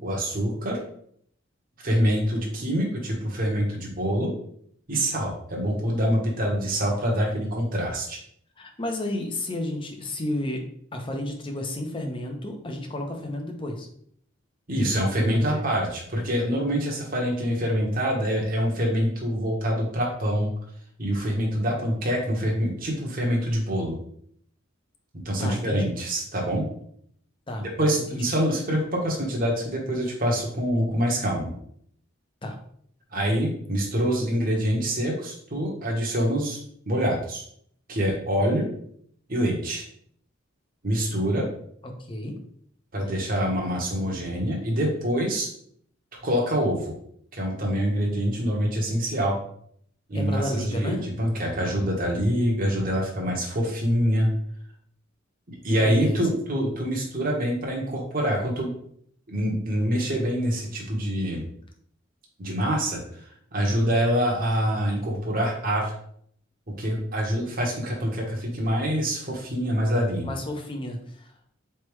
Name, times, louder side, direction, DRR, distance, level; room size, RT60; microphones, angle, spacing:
voice 1, 0.0-0.8 1.8-4.3 4.9-8.2 14.7-20.5 21.0-24.0 25.2-26.6 27.8-31.5 33.1-36.6 36.9-37.4 37.9-38.7 39.3-39.8 40.8-41.5 42.9-45.5 46.2-46.9 47.3-49.4 50.1-54.3 55.5-58.7 59.3-61.4 62.4-65.9 66.7-70.3, equal, 45° right, -1 dB, 1.0 m, -25 dB
voice 2, 8.6-10.6 10.9-13.9 15.2-15.6 25.4-25.9 27.5-27.7 28.1-28.3 32.4-32.6 41.8-42.4 50.1-51.0 55.8-56.3 70.2-71.3, left 1 dB, 25° left, 3 dB, 0.7 m, -32 dB
4.3 x 3.4 x 3.1 m, 0.64 s
head